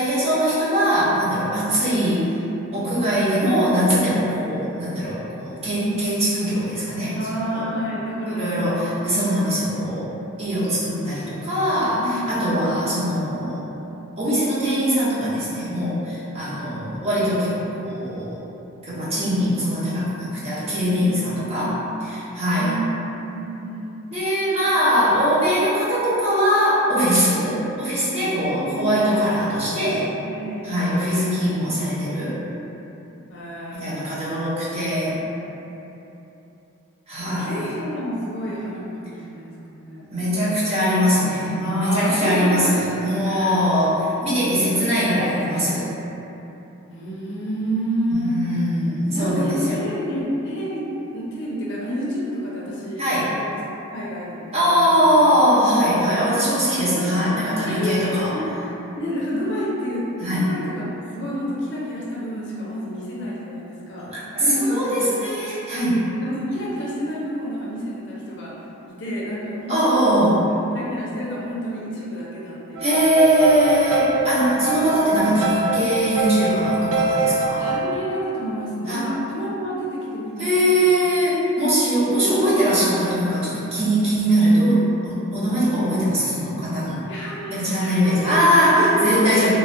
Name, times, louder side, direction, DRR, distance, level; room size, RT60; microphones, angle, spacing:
voice 1, 0.0-2.2 2.7-7.2 7.5-7.6 8.3-10.1 10.4-13.6 14.2-17.5 17.8-18.4 18.9-21.7 22.0-22.7 24.1-30.1 30.6-32.3 33.8-35.2 37.1-37.6 40.1-45.9 48.1-49.8 53.0-53.3 54.5-58.3 60.2-60.5 64.0-65.9 69.7-70.4 72.8-77.6 78.9-79.0 80.4-87.0 87.5-89.5, equal, 30° right, -10 dB, 0.7 m, -21 dB
voice 2, 1.8-2.1 5.9-6.3 7.2-9.0 12.0-12.9 16.7-17.2 21.0-21.7 22.5-24.1 27.4-27.8 28.5-29.1 30.2-31.2 33.3-35.0 35.3-36.0 37.2-40.1 41.6-43.7 44.7-45.2 46.9-48.6 49.1-53.0 53.3-53.5 53.9-55.1 55.6-56.2 56.9-57.2 57.6-58.5 59.0-64.1 64.4-65.2 65.7-68.5 68.9-70.3 70.7-73.3 74.5-75.0 77.6-80.5 80.8-80.9 87.1-89.5, equal, 60° left, -6 dB, 0.6 m, -30 dB
sound 1, 72.8-77.9, right 2 dB, 85° right, 0.4 m, -24 dB
3.1 x 2.3 x 2.6 m, 3.0 s
head